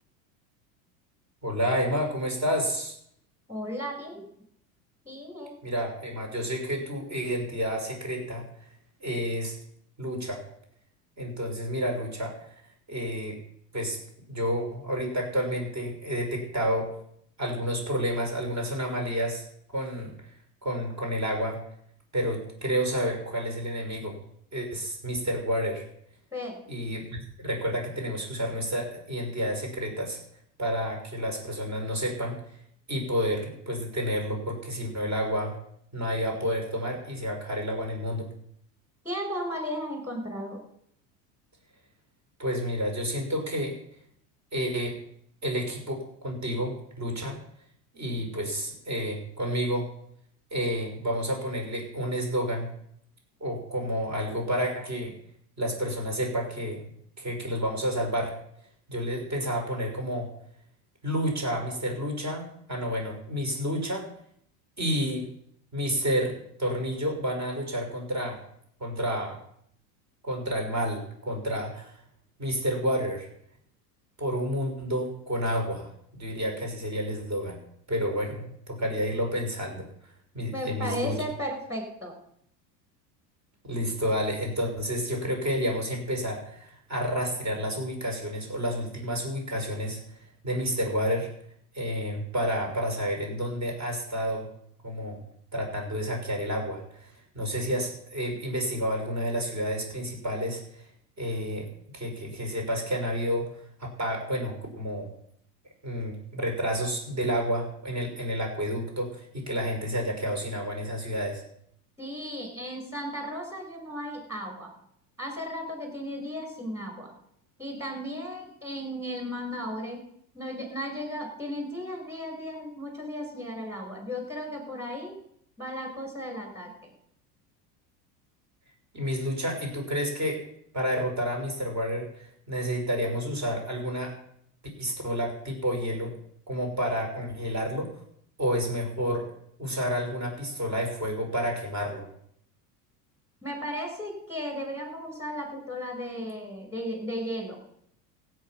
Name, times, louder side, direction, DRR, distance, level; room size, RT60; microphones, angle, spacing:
voice 1, 1.4-2.9 5.6-8.4 9.0-9.5 10.0-10.4 11.2-12.3 12.9-13.4 13.7-14.0 14.3-16.9 17.4-19.4 19.7-20.1 20.6-21.6 22.1-24.2 24.5-25.8 26.7-30.2 30.6-32.4 32.9-35.6 35.9-38.3 42.4-43.8 44.5-45.0 45.4-47.4 47.9-49.9 50.5-52.7 53.4-55.1 55.6-56.9 57.2-58.3 58.9-60.3 61.0-64.1 64.8-65.3 65.7-68.4 68.8-69.4 70.2-71.9 72.4-73.3 74.2-77.6 77.9-79.9 80.3-81.2 83.6-90.2 90.4-91.3 91.7-94.5 94.8-95.2 95.5-100.9 101.2-101.7 101.9-103.5 103.8-105.1 105.8-111.4 128.9-130.4 130.7-134.1 134.8-136.1 136.5-137.9 138.4-139.3 139.6-142.1, equal, 30° right, 2 dB, 5.7 m, -30 dB
voice 2, 3.5-4.2 5.0-5.5 26.3-26.5 39.0-40.6 80.5-82.1 112.0-114.7 115.2-117.1 117.6-120.0 120.3-125.1 125.6-126.9 143.4-147.6, equal, 5° right, 3 dB, 6.1 m, -35 dB
15.5 x 9.1 x 5.9 m, 0.70 s
hypercardioid pair, 95°, 50 cm